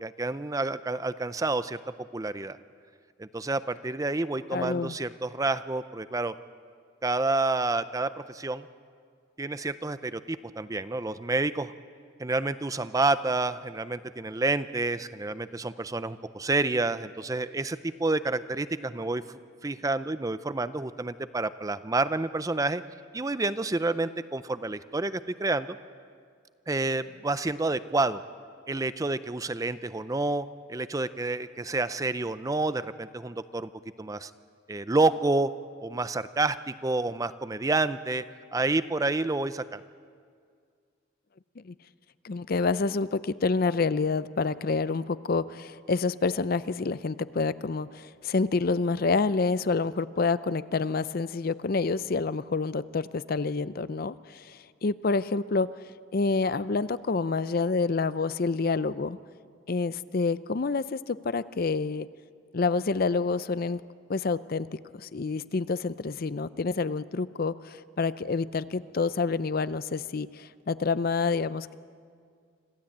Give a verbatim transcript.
que, que han alca- alcanzado cierta popularidad. Entonces, a partir de ahí voy tomando Claro, ciertos rasgos, porque claro, cada, cada profesión tiene ciertos estereotipos también, ¿no? Los médicos generalmente usan bata, generalmente tienen lentes, generalmente son personas un poco serias. Entonces, ese tipo de características me voy f- fijando y me voy formando justamente para plasmarla en mi personaje y voy viendo si realmente conforme a la historia que estoy creando, eh, va siendo adecuado el hecho de que use lentes o no, el hecho de que, que sea serio o no, de repente es un doctor un poquito más eh, loco o más sarcástico o más comediante, ahí por ahí lo voy sacando. okey. Como que basas un poquito en la realidad para crear un poco esos personajes y la gente pueda como sentirlos más reales, o a lo mejor pueda conectar más sencillo con ellos si a lo mejor un doctor te está leyendo, ¿no? Y, por ejemplo, eh, hablando como más ya de la voz y el diálogo, este, ¿cómo lo haces tú para que la voz y el diálogo suenen, pues, auténticos y distintos entre sí, no? ¿Tienes algún truco para que evitar que todos hablen igual? No sé si la trama, digamos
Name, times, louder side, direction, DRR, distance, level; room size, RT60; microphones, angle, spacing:
voice 1, 0.0-1.8 2.1-2.6 3.2-6.3 7.0-8.7 9.4-11.7 12.2-22.8 23.1-25.8 26.7-28.2 28.7-33.7 34.0-34.3 34.7-35.5 35.8-38.2 38.5-39.8, right 2 dB, 15° right, 14 dB, 0.5 m, -29 dB
voice 2, 4.5-5.0 41.6-41.7 42.2-55.7 56.1-59.2 59.7-62.1 62.5-63.8 64.1-71.8, left 4 dB, 50° left, 15 dB, 0.5 m, -28 dB
26.0 x 15.5 x 8.6 m, 2.1 s
head